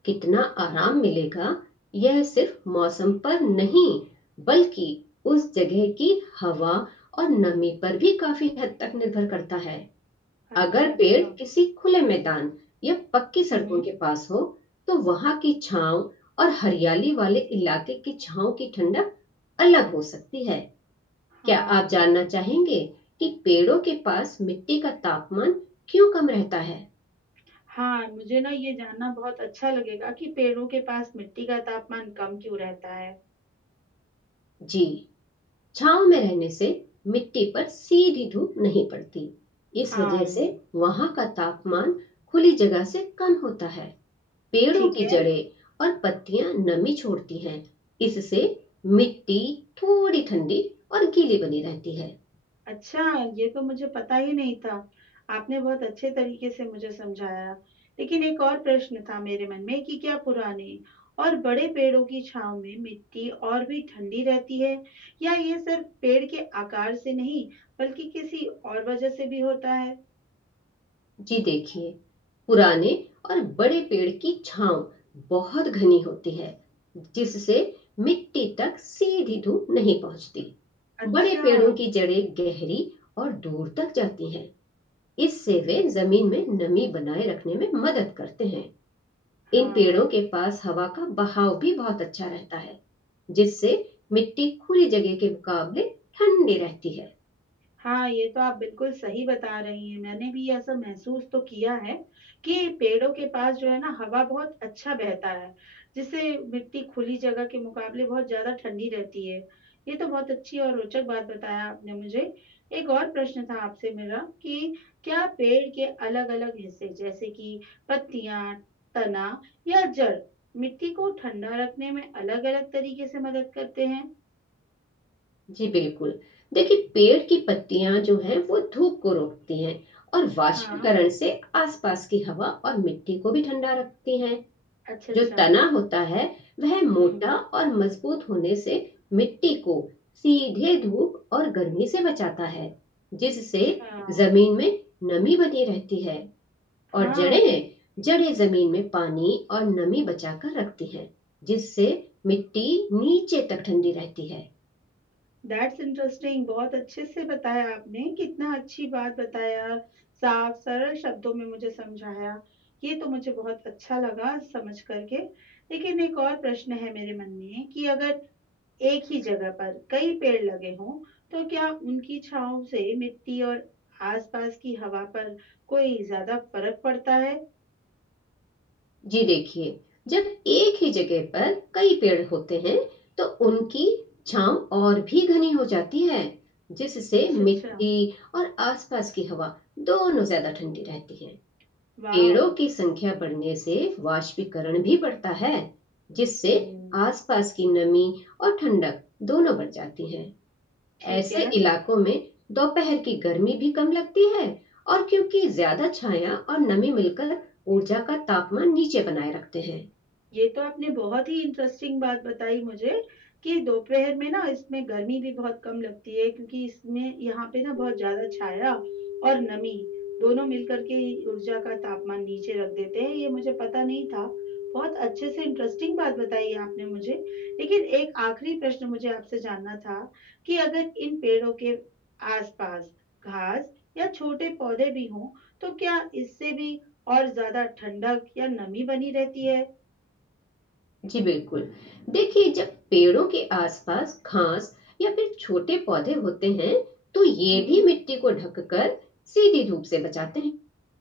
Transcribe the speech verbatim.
कितना आराम मिलेगा यह सिर्फ मौसम पर नहीं बल्कि उस जगह की हवा और नमी पर भी काफी हद तक निर्भर करता है। अगर पेड़ अच्छा। किसी खुले मैदान या पक्की सड़कों के पास हो तो वहां की छांव और हरियाली वाले इलाके की छांव की ठंडक अलग हो सकती है। क्या आप हाँ। जानना चाहेंगे कि पेड़ों के पास मिट्टी का तापमान क्यों कम रहता है? हाँ, मुझे ना ये जानना बहुत अच्छा लगेगा कि पेड़ों के पास मिट्टी का तापमान कम क्यों रहता है। जी, छांव में रहने से मिट्टी पर सीधी धूप नहीं पड़ती, इस वजह हाँ, से वहां का तापमान खुली जगह से कम होता है। पेड़ों ठीक की है। जड़ें और पत्तियां नमी छोड़ती हैं, इससे मिट्टी थोड़ी ठंडी और गीली बनी रहती है। अच्छा, ये तो मुझे पता ही नहीं था। आपने बहुत अच्छे तरीके से मुझे समझाया। लेकिन एक और प्रश्न था मेरे मन में कि क्या पुराने और बड़े पेड़ों की छांव में मिट्टी और भी ठंडी रहती है या ये सिर्फ पेड़ के आकार से नहीं बल्कि किसी और वजह से भी होता है? जी देखिए, पुराने और बड़े पेड़ की छांव बहुत घनी होती है, जिससे मिट्टी तक सीधी धूप नहीं पहुंचती। बड़े अच्छा, पेड़ों की जड़ें गहरी और दूर तक जाती हैं, इससे वे जमीन में नमी बनाए रखने में मदद करते हैं। इन हाँ, पेड़ों के पास हवा का बहाव भी बहुत अच्छा रहता है, जिससे मिट्टी खुली जगह के मुकाबले ठंडी रहती है। हाँ, ये तो आप बिल्कुल सही बता रही हैं। मैंने भी ऐसा महसूस तो किया है कि पेड़ों के पास जो है ना हवा बहुत अच्छा बहता है, जिससे मिट्टी खुली जगह के मुकाबले बहुत ज़्यादा ठंडी रहती है। ये तो बहुत अच्छी और रोचक बात बताया आपने मुझे। एक और प्रश्न था आपसे मेरा कि क्या पेड़ के अलग-अलग हिस्से जैसे कि पत्तियाँ, तना या जड़ मिट्टी को ठंडा रखने में अलग-अलग तरीके से मदद करते हैं? जी बिल्कुल। देखिए, पेड़ की पत्तियां जो हैं वो धूप को रोकती हैं और हाँ, वाष्पीकरण से आसपास की हवा और मिट्टी को भी ठंडा रखती हैं। अच्छा जो अच्छा। तना होता है वह हुँ, मोटा और मजबूत होने से मिट्टी को सीधे धूप और गर्मी से बचाता है, जिससे अच्छा। जमीन में नमी बनी रहती है। और हाँ, जड़ें जड़ें जमीन में पानी और नमी बचाकर रखती हैं, जिससे मिट्टी नीचे तक ठंडी रहती है। That's interesting. बहुत अच्छे से बताया आपने, कितना अच्छी बात बताया, साफ सरल शब्दों में मुझे समझाया। ये तो मुझे बहुत अच्छा लगा समझ करके। लेकिन एक और प्रश्न है मेरे मन में कि अगर एक ही जगह पर कई पेड़ लगे हों, तो क्या उनकी छाँव से मिट्टी और आसपास की हवा पर कोई ज़्यादा फर्क पड़ता है? जी देखिए, जब एक ही जगह पर कई पेड़ होते हैं तो उनकी छांव और भी घनी हो जाती है, जिससे अच्छा अच्छा। मिट्टी और आसपास की हवा दोनों ज्यादा ठंडी रहती है। वाह! पेड़ों की संख्या बढ़ने से वाष्पीकरण भी बढ़ता है, जिससे हुँ, आसपास की नमी और ठंडक दोनों बढ़ जाती है। ठीक ऐसे है। इलाकों में दोपहर की गर्मी भी कम लगती है, और क्योंकि ज्यादा छाया और नमी मिलकर ऊर्जा का तापमान नीचे बनाए रखते हैं। ये तो आपने बहुत ही इंटरेस्टिंग बात बताई मुझे कि दोपहर में ना इसमें गर्मी भी बहुत कम लगती है क्योंकि इसमें यहाँ पे ना बहुत ज़्यादा छाया और नमी दोनों मिलकर के ही ऊर्जा का तापमान नीचे रख देते हैं। ये मुझे पता नहीं था। बहुत अच्छे से इंटरेस्टिंग बात बताई आपने मुझे। लेकिन एक आखिरी प्रश्न मुझे आपसे जानना था कि अगर इन पेड़ों के आसपास घास या छोटे पौधे भी हों, तो क्या इससे भी और ज़्यादा ठंडक या नमी बनी रहती है? जी बिल्कुल। देखिए, जब पेड़ों के आसपास घास या फिर छोटे पौधे होते हैं तो ये भी हुँ, मिट्टी को ढककर सीधी धूप से बचाते हैं,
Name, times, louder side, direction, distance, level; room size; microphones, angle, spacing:
voice 1, 0.0-1.6 1.9-4.1 4.4-5.0 5.2-9.8 10.5-12.5 12.8-14.5 14.9-16.1 16.4-19.1 19.6-20.7 21.4-22.9 23.2-25.6 25.9-26.8 34.7-35.0 35.7-36.8 37.0-39.3 39.7-42.0 42.3-43.9 44.5-45.4 45.8-47.6 48.0-48.6 48.8-52.1 71.3-71.9 72.5-74.9 75.1-76.5 76.9-80.5 81.0-82.9 83.2-84.5 85.2-88.7 89.5-92.8 93.3-93.9 94.1-97.1 125.5-126.2 126.5-134.4 135.1-139.9 140.2-142.7 143.1-143.8 144.1-146.3 146.9-147.7 148.0-151.1 151.4-154.4 179.0-179.8 180.1-186.3 186.7-191.3 192.1-195.7 196.1-200.3 201.0-204.6 204.9-209.9 241.0-244.7 245.0-246.9 247.1-249.0 249.3-250.5, left 1 dB, 25° left, 0.3 m, -23 dB
voice 2, 10.5-11.3 13.5-13.8 21.3-21.8 27.5-33.1 39.9-40.5 44.8-45.2 52.7-54.8 55.3-57.6 58.0-70.0 81.0-81.1 81.3-81.8 85.6-86.0 89.5-90.0 97.8-104.5 104.8-109.4 109.9-118.6 118.9-119.4 119.7-120.2 120.5-124.1 130.6-130.9 134.8-135.4 137.0-137.3 143.6-144.2 147.0-147.6 155.4-159.8 160.2-162.4 162.8-168.2 168.8-171.0 171.3-173.6 173.9-177.4 187.6-187.8 192.0-192.5 196.5-196.9 201.0-201.6 210.3-218.8 219.2-219.8 220.2-224.3 224.7-231.8 232.2-232.8 233.2-233.6 234.0-235.3 235.6-236.8 237.1-239.7 247.5-247.9, right 1 dB, 45° right, 0.8 m, -28 dB
sound 1, 217.8-227.8, left 12 dB, 75° right, 0.5 m, -35 dB
2.4 x 2.2 x 2.9 m
head